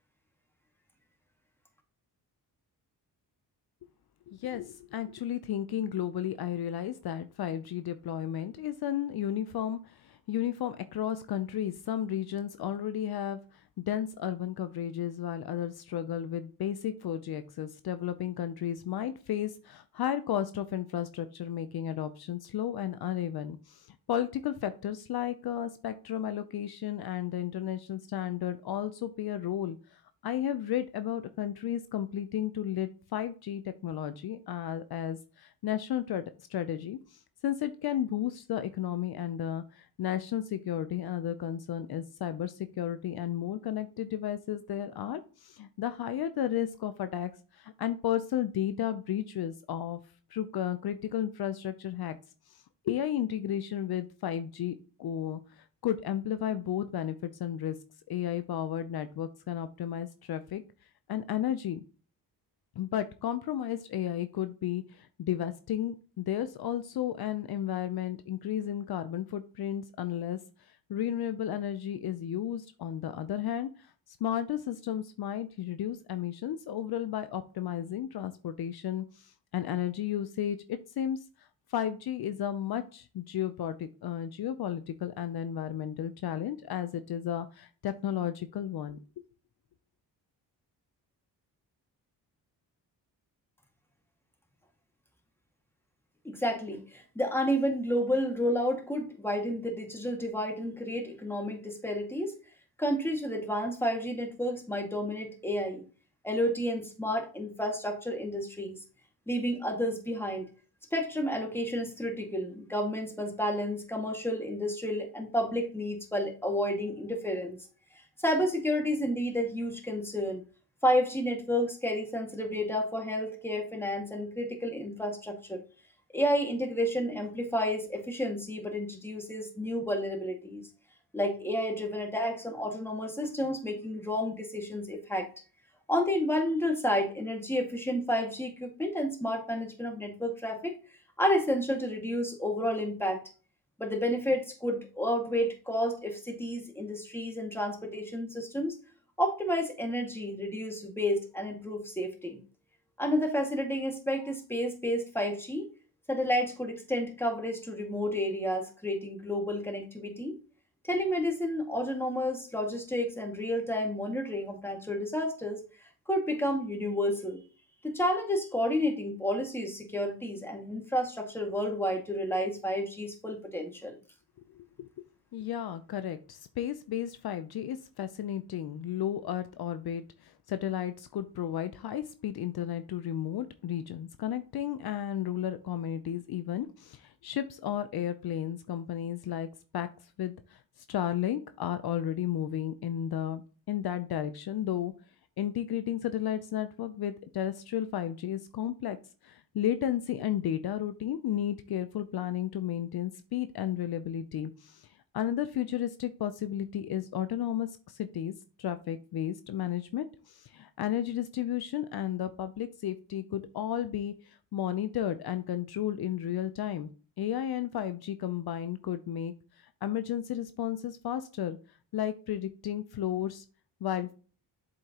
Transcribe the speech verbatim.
Yes, actually, thinking globally, I realize that five G deployment is an uniform uniform across countries. Some regions already have dense urban coverages while others struggle with basic four G access. Developing countries might face higher cost of infrastructure, making adoption slow and uneven. Political factors like uh, spectrum allocation and the international standard also play a role. I have read about countries completing to lead five G technology uh, as national tra- strategy since it can boost the economy and uh, national security. Another concern is cybersecurity and more connected devices there are, the higher the risk of attacks and personal data breaches of through uh, critical infrastructure hacks. A I integration with five G co- could amplify both benefits and risks. A I powered networks can optimize traffic and energy, but compromised A I could be devastating. There's also an environment increase in carbon footprints unless renewable energy is used. On the other hand, smarter systems might reduce emissions overall by optimizing transportation and energy usage. It seems five G is a much geopolitic, uh, geopolitical and environmental challenge as it is a technological one. Exactly. The uneven global rollout could widen the digital divide and create economic disparities. Countries with advanced five G networks might dominate A I, L O T, and smart infrastructure industries, leaving others behind. Spectrum allocation is critical. Governments must balance commercial, industrial, and public needs while avoiding interference. Cybersecurity is indeed a huge concern. five G networks carry sensitive data for healthcare, finance, and critical infrastructure. A I integration amplifies efficiency but introduces new vulnerabilities, like A I driven attacks on autonomous systems making wrong decisions if hacked. On the environmental side, energy efficient five G equipment and smart management of network traffic are essential to reduce overall impact. But the benefits could outweigh cost if cities, industries, and transportation systems optimize energy, reduce waste, and improve safety. Another fascinating aspect is space based five G. Satellites could extend coverage to remote areas, creating global connectivity. Telemedicine, autonomous logistics, and real time monitoring of natural disasters could become universal. The challenge is coordinating policies, securities, and infrastructure worldwide to realize five G's full potential. Yeah, correct. Space based five G is fascinating. Low Earth orbit satellites could provide high speed internet to remote regions, connecting and rural communities, even ships or airplanes. Companies like SpaceX with Starlink are already moving in the in that direction, though integrating satellites network with terrestrial five G is complex. Latency and data routine need careful planning to maintain speed and reliability. Another futuristic possibility is autonomous cities, traffic waste management, energy distribution, and the public safety could all be monitored and controlled in real time. A I and five G combined could make emergency responses faster, like predicting floors, while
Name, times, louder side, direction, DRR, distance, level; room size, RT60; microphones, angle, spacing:
voice 1, 4.3-13.4 13.8-50.0 50.3-52.2 52.8-57.8 58.1-60.6 61.1-61.8 62.8-70.4 70.9-73.7 74.2-81.2 81.7-89.0 174.5-175.1 175.3-189.5 189.7-189.9 190.2-190.6 190.9-193.4 193.7-194.9 195.4-199.0 199.2-204.9 205.1-214.1 214.5-216.9 217.2-219.3 219.8-221.6 221.9-223.4 223.8-224.1, left 11 dB, 65° left, 11 dB, 0.6 m, -33 dB
voice 2, 96.2-102.3 102.8-105.8 106.2-108.8 109.3-110.5 110.9-117.6 118.2-120.4 120.8-125.6 126.1-130.7 131.1-135.3 135.9-140.7 141.2-143.2 143.8-148.8 149.2-152.4 153.0-155.7 156.1-160.4 160.9-165.6 166.1-167.4 167.8-174.0, equal, 5° left, 3 dB, 1.9 m, -31 dB
7.6 x 5.1 x 2.9 m, 0.36 s
cardioid pair, 80°, 41 cm